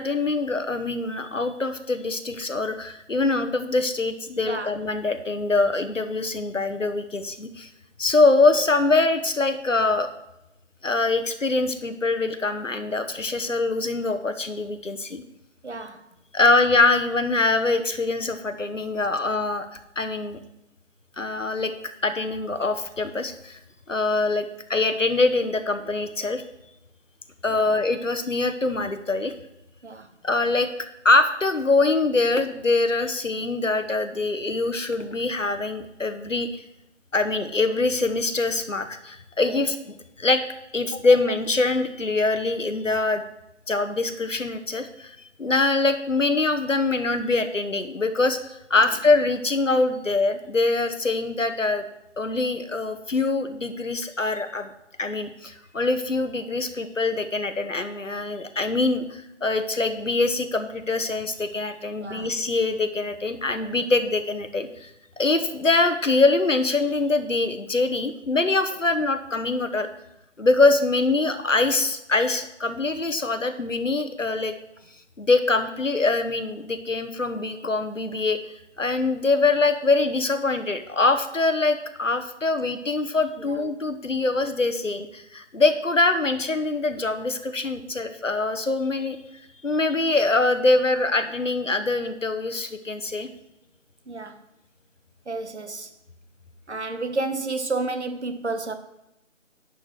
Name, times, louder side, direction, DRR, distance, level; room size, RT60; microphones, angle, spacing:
voice 1, 0.0-7.7 8.0-10.1 10.8-15.2 16.3-20.4 21.2-21.7 22.0-23.6 23.9-26.4 27.4-29.3 30.2-30.7 31.0-36.6 37.1-40.4 40.7-43.2 43.7-51.8 52.2-54.7 55.0-64.9 65.2-69.9 70.4-74.5 75.2-78.4 78.8-89.2 89.6-93.3, left 3 dB, 90° left, 9 dB, 1.3 m, -23 dB
voice 2, 15.6-16.0 27.5-27.7 29.8-30.1 39.5-39.6 62.0-62.3 63.6-63.7 83.4-83.6 94.1-94.4 95.3-95.9 96.7-98.7, right 3 dB, 65° right, 8 dB, 1.3 m, -31 dB
11.0 x 4.8 x 6.2 m, 0.89 s
figure-of-eight pair, 165°, 37 cm